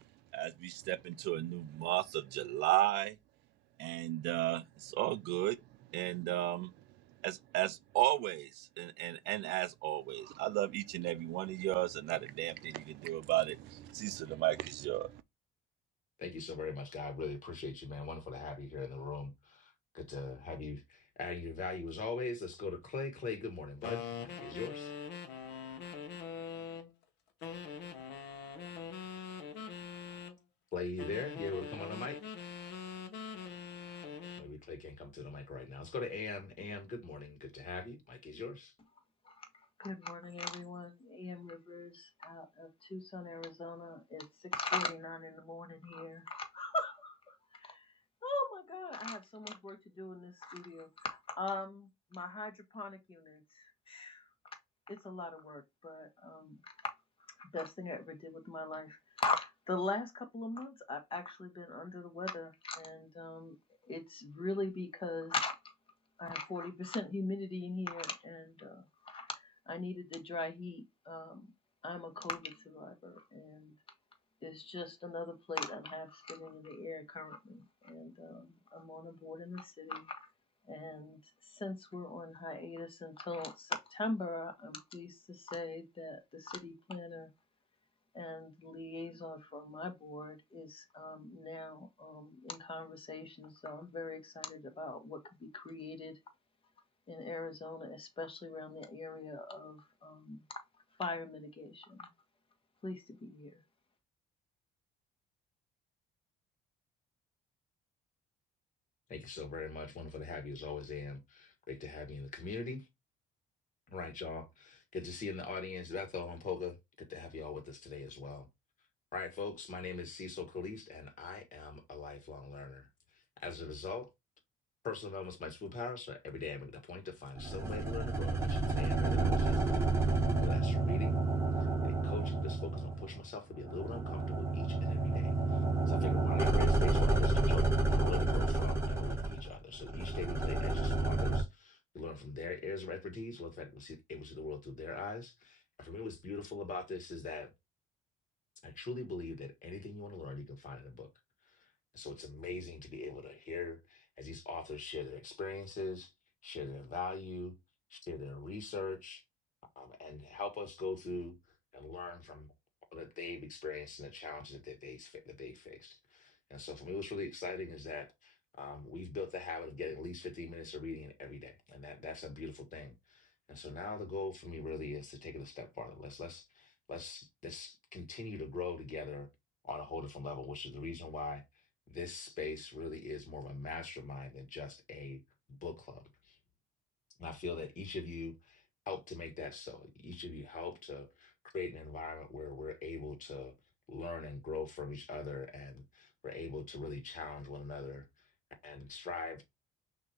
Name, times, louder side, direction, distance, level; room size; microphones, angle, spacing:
voice 1, 0.3-3.2 3.8-5.6 5.9-6.7 7.2-15.2, right 16 dB, 85° right, 0.5 m, -34 dB
voice 2, 16.2-24.9 30.7-32.2 34.4-38.7 109.1-112.9 113.9-118.5 119.1-124.1 124.8-129.8 130.4-131.2 131.6-147.5 148.6-151.1 151.5-151.6 151.9-156.1 156.4-157.5 157.9-159.2 159.7-161.3 161.7-162.5 162.9-179.3 179.6-181.4 181.9-185.2 185.5-186.4 187.2-193.5 193.9-198.1 198.6-199.4, left 4 dB, 50° left, 1.6 m, -42 dB
sound 1, 23.8-26.9 27.4-30.4 31.0-34.5, left 7 dB, 85° left, 1.0 m, -44 dB
voice 3, 39.8-47.9 48.2-54.3 54.9-56.9 57.4-63.6 63.8-65.7 66.2-71.5 71.8-73.7 74.4-80.3 80.7-87.3 88.1-96.1 97.1-100.6 101.0-102.1 102.8-103.6, left 3 dB, 30° left, 1.5 m, -41 dB
sound 2, 127.4-133.3 133.5-141.4, right 2 dB, 15° right, 1.4 m, -30 dB
6.0 x 2.9 x 2.8 m
cardioid pair, 110°, 17 cm